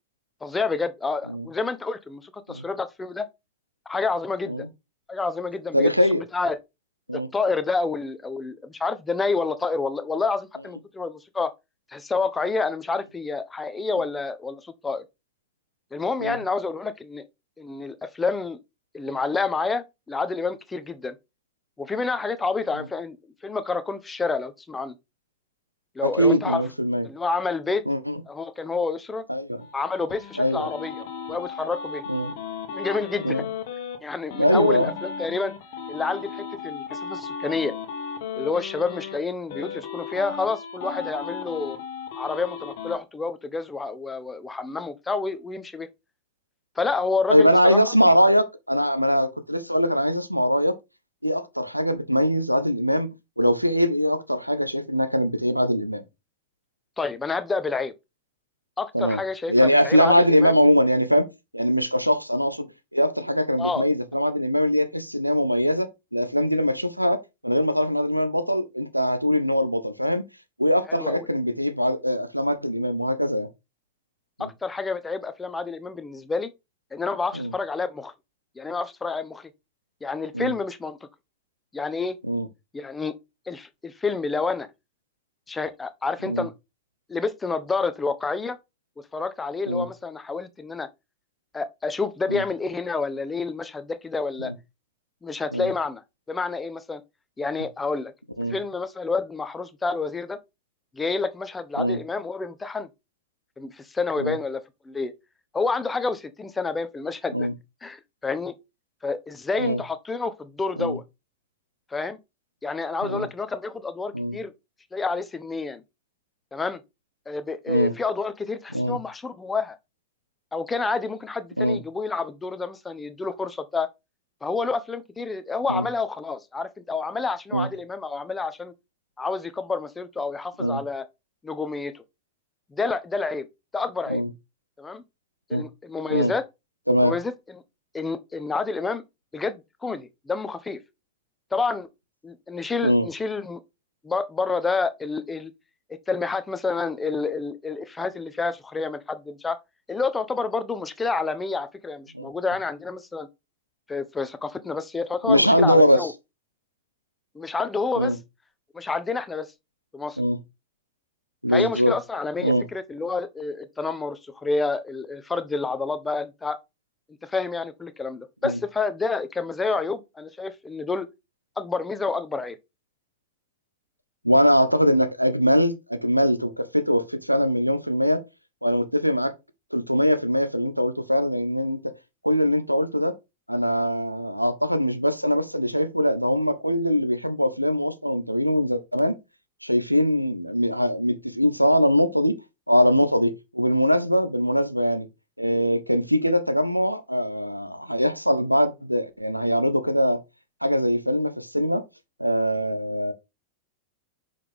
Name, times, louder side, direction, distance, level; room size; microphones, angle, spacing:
voice 1, 0.4-3.3 3.9-4.7 5.1-6.6 7.1-11.5 11.9-15.0 15.9-17.2 17.6-18.6 18.9-21.1 21.8-23.2 23.4-24.9 26.0-26.6 27.0-27.8 28.3-29.2 29.7-32.0 32.7-33.4 34.0-35.5 35.9-37.7 38.4-41.8 42.2-45.9 46.8-47.8 57.0-57.9 58.8-60.5 63.6-63.8 70.9-71.2 74.4-76.5 76.9-78.1 78.6-79.5 80.0-81.0 81.7-82.2 82.7-83.1 83.5-84.7 85.5-86.5 87.1-88.6 89.1-90.9 91.5-94.5 95.2-96.0 96.3-97.0 97.4-98.1 98.5-100.4 100.9-102.9 103.6-105.1 105.5-107.5 107.8-108.5 109.0-111.0 111.9-112.2 112.6-114.5 114.9-115.8 116.5-116.8 117.3-119.8 120.5-123.9 124.4-128.7 129.2-131.0 131.4-132.0 132.7-133.5 133.7-134.2 134.8-135.0 135.5-136.4 137.0-137.6 137.9-139.0 139.3-140.8 141.5-141.9 142.2-143.6 144.0-145.5 146.1-149.6 149.9-153.3 153.9-156.1 157.3-158.2 158.7-159.5 159.9-160.2 161.5-166.6 167.2-171.1 171.6-172.6, left 4 dB, 15° left, 0.8 m, -29 dB
voice 2, 5.7-6.2 7.1-7.3 16.2-16.4 22.8-22.9 26.0-27.1 27.9-28.2 29.3-29.6 30.4-30.7 32.1-32.3 33.2-33.5 34.4-34.9 47.3-50.8 51.2-53.1 53.4-56.0 58.9-59.2 59.5-61.3 61.5-62.7 62.9-70.2 70.6-73.5 74.4-74.5 77.3-77.5 80.3-80.5 82.2-82.5 86.3-86.5 89.7-89.9 92.3-92.4 94.4-94.5 95.5-95.7 98.4-98.6 101.8-102.0 104.2-104.4 107.3-107.5 109.6-109.8 110.8-111.0 113.0-113.3 114.1-114.4 117.7-117.9 118.7-119.0 121.6-121.8 125.7-125.9 127.5-127.7 130.6-130.8 134.1-134.3 135.5-135.6 136.1-136.3 136.9-137.1 142.8-143.1 152.1-152.3 155.3-156.1 157.9-158.2 160.2-160.4 161.4-162.0 162.4-162.6 168.4-168.6 174.2-178.2 178.6-179.3 179.7-181.9 182.2-183.2 183.5-189.1 189.6-192.4 192.7-195.1 195.4-200.2 200.6-201.8 202.2-203.1, equal, 90° right, 0.7 m, -22 dB
sound 1, 29.6-34.0 34.3-39.2 39.5-43.0, left 6 dB, 50° left, 1.4 m, -35 dB
6.0 x 5.0 x 3.6 m
figure-of-eight pair, 90°, 0 cm